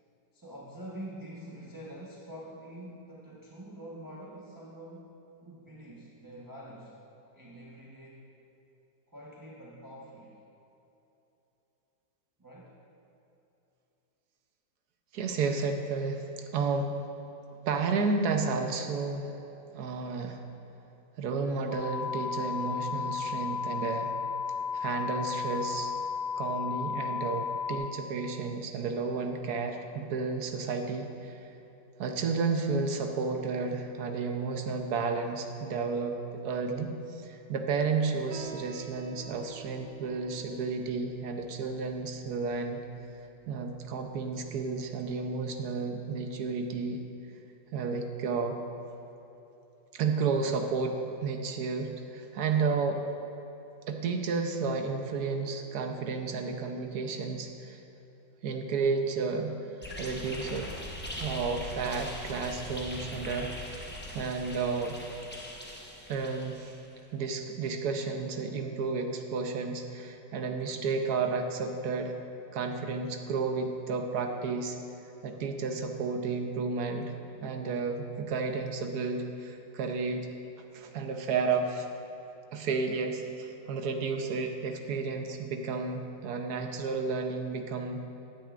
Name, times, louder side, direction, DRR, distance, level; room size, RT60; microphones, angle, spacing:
voice 1, 0.3-5.1 5.4-6.9 7.3-8.2 9.1-10.4 12.4-12.7, right 1 dB, 15° right, -6 dB, 0.8 m, -46 dB
voice 2, 15.1-16.9 17.7-19.3 19.7-20.4 21.2-24.1 24.7-25.9 26.4-31.3 32.0-36.2 36.4-42.8 43.5-47.0 47.7-48.6 49.9-53.0 53.9-57.8 58.4-59.5 60.0-60.7 61.2-63.9 64.1-65.0 66.1-66.8 67.1-72.1 72.5-74.8 75.2-77.1 77.4-80.3 80.7-81.9 82.5-88.1, right 4 dB, 65° right, 4 dB, 1.3 m, -32 dB
sound 1, 21.7-27.8, left 6 dB, 45° left, 2.1 m, -33 dB
Piano, 38.3-45.4, right 6 dB, 85° right, 1.8 m, -52 dB
sound 2, 59.8-66.9, left 1 dB, 10° left, 0.4 m, -41 dB
15.0 x 10.0 x 2.5 m, 3.0 s
omnidirectional pair, 1.9 m